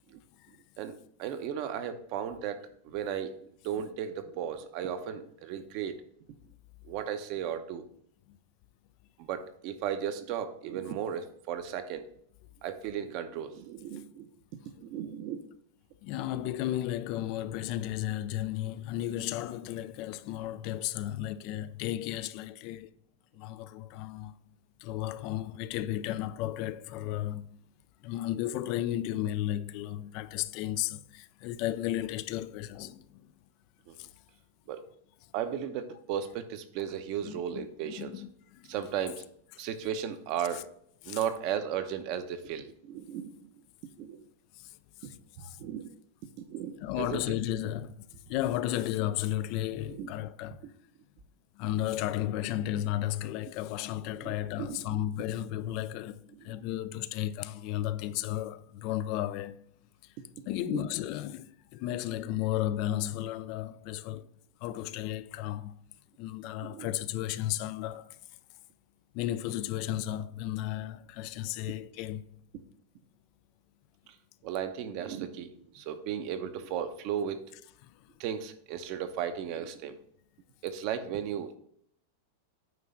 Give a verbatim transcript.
And I know, you know, I have found that when I don't take the pause, I often regret what I say or do. But if I just stop even more for a second, I feel in control. Yeah, becoming like a more patient is a journey, and you can start with like a small tips, uh, like uh, take a slightly longer route on through our home, it a bit and appropriate for. Uh, and before trying into mail, like uh, practice things, uh, will typically test your patience. Mhm. Well, I believe that the perspective plays a huge role in patience. Sometimes situations are not as urgent as they feel, What to isn't say it? it is, uh, yeah, what to say it is absolutely correct. uh, And uh, starting patient is not as like a personal trait, right? Uh, some patient people like uh, help you to stay calm, even the things uh, don't go away. Like it makes uh, it makes like a more uh, balanceful and uh, peaceful. How to stay calm in the fed situations and uh, meaningful situations uh, when the consistency came. Well, I think that's the key. So being able to fall, flow with things instead of fighting against them. It's like when you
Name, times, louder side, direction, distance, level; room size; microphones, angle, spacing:
voice 1, 0.8-3.3 3.6-6.0 6.8-7.8 9.2-12.1 12.6-14.3 14.7-15.4 33.9-34.0 34.7-34.8 35.3-38.1 38.7-39.2 39.6-40.7 41.1-43.5 44.0-44.3 45.0-45.1 45.6-45.9 46.4-47.2 49.8-50.1 54.2-54.8 60.6-60.8 66.6-66.9 74.1-74.2 74.4-77.5 78.2-80.0 80.6-81.6, right 9 dB, 50° right, 0.9 m, -35 dB
voice 2, 16.0-22.9 23.3-24.3 24.8-27.4 28.0-33.3 34.0-34.1 37.3-38.7 40.5-40.6 41.0-41.2 44.6-44.7 45.0-45.6 46.8-50.6 51.6-59.6 60.4-64.3 64.6-65.8 66.2-68.2 69.1-72.2 77.8-77.9, left 13 dB, 50° left, 0.4 m, -34 dB
9.2 x 3.1 x 5.6 m
supercardioid pair, 135°, 0 cm